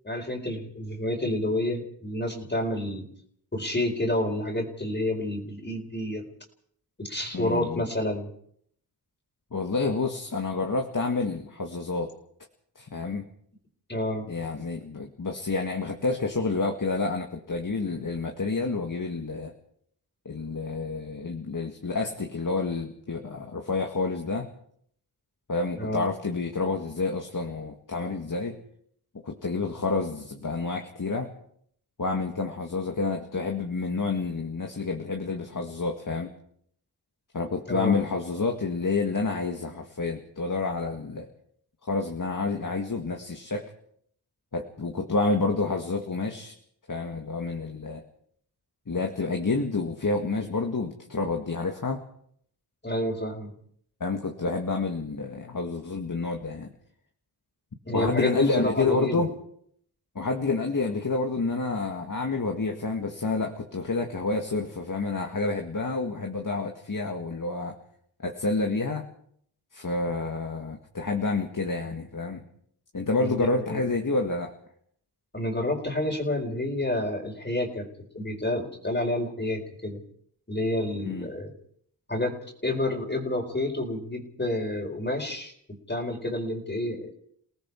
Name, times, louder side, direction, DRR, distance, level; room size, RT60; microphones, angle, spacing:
voice 1, 0.0-3.0 3.5-6.2 7.0-8.3 13.9-14.3 25.8-26.0 37.7-37.9 52.8-53.5 57.9-59.3 73.2-73.8 75.3-77.9 78.1-80.0 80.5-81.5 82.1-85.5 85.9-87.2, left 1 dB, 25° left, -1 dB, 4.3 m, -29 dB
voice 2, 7.3-7.9 9.5-12.1 12.8-13.2 14.3-19.5 20.3-24.5 25.5-28.6 29.2-31.3 32.0-36.3 37.3-41.3 41.8-43.7 44.5-46.5 46.9-48.0 48.9-52.0 54.0-56.7 57.9-59.3 60.2-67.8 68.2-69.1 69.7-72.4 72.9-74.5 81.1-81.3, left 3 dB, 50° left, 2 dB, 2.1 m, -29 dB
29.5 x 18.5 x 4.8 m, 0.66 s
wide cardioid pair, 75°, 40 cm